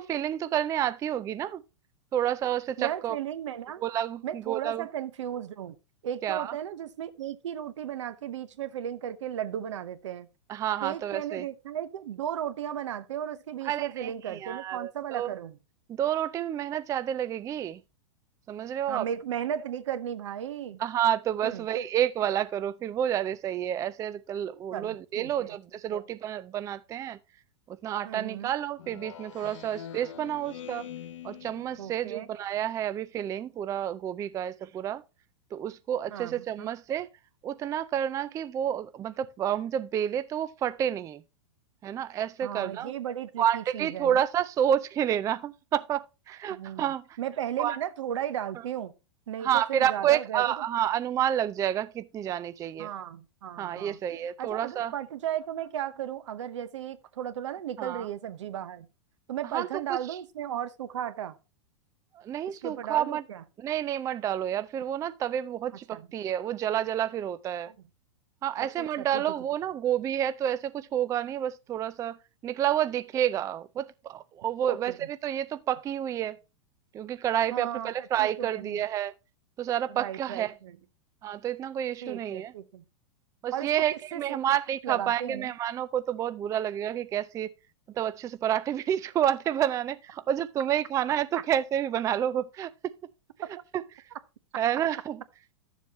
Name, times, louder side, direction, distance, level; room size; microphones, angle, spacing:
voice 1, 0.0-1.6 2.1-3.2 3.8-4.9 6.2-6.5 10.5-11.5 13.6-15.3 15.9-17.8 18.5-19.1 20.8-27.2 27.7-30.9 31.2-35.0 35.5-37.1 37.4-41.2 41.8-42.9 43.4-47.0 47.6-47.8 49.4-52.9 53.6-54.9 57.8-58.1 59.5-60.2 62.1-63.2 63.6-67.7 68.4-76.4 76.9-79.1 79.6-80.5 81.2-82.5 83.4-87.5 87.9-92.7 93.7-94.0 94.6-95.2, right 10 dB, 20° right, 0.4 m, -29 dB
voice 2, 2.8-3.8 4.2-5.8 6.0-10.3 10.8-15.6 18.9-20.8 21.4-21.8 24.7-25.6 25.9-26.0 28.0-28.5 31.8-32.3 36.1-36.7 42.4-44.2 46.5-48.9 49.3-50.4 52.8-54.0 54.4-58.9 59.3-61.4 62.6-63.4 65.9-66.1 68.6-69.2 74.7-75.1 77.5-78.8 79.9-80.8 82.0-82.8 83.5-83.7 84.1-84.4 84.8-85.5, right 10 dB, 75° right, 0.9 m, -35 dB
Speech synthesizer, 28.8-32.3, left 10 dB, 75° left, 0.9 m, -44 dB
11.5 x 7.2 x 3.1 m
hypercardioid pair, 115°, 16 cm